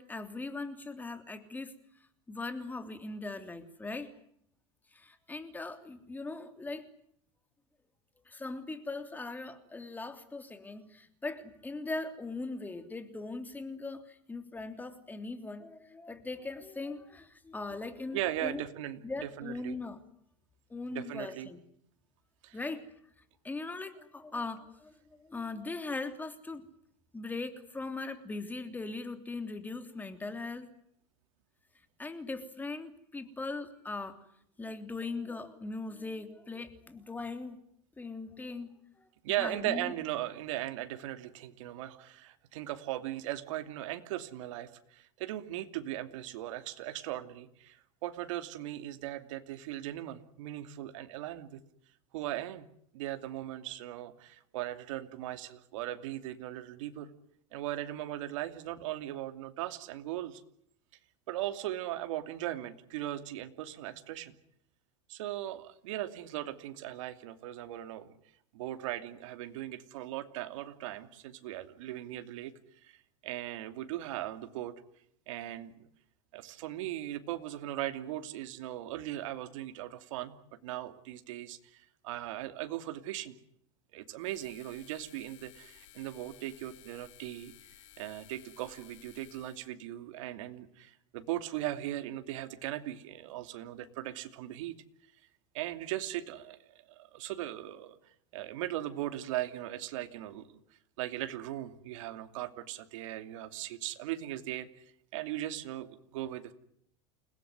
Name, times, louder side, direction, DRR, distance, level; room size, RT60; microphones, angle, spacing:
voice 1, 0.0-1.7 2.3-4.1 4.9-6.9 8.2-18.6 19.0-20.0 20.7-21.6 22.5-22.9 23.4-26.6 27.1-30.7 32.0-34.2 34.6-37.6 38.0-39.1 39.4-39.9, left 3 dB, 10° left, 7 dB, 3.2 m, -40 dB
voice 2, 18.1-19.8 20.9-21.5 22.4-22.6 39.2-51.6 52.1-52.7 52.9-57.1 57.5-60.4 61.3-64.4 65.1-68.1 68.5-72.5 72.8-74.7 75.3-75.9 76.3-80.4 80.6-83.3 83.9-87.5 88.0-94.7 95.5-98.0 98.3-100.6 101.0-104.7 105.1-106.5, right 14 dB, 75° right, 8 dB, 2.7 m, -38 dB
sound 1, 84.2-89.7, left 14 dB, 80° left, 6.4 m, -57 dB
29.5 x 18.0 x 9.5 m, 0.69 s
supercardioid pair, 130°, 16 cm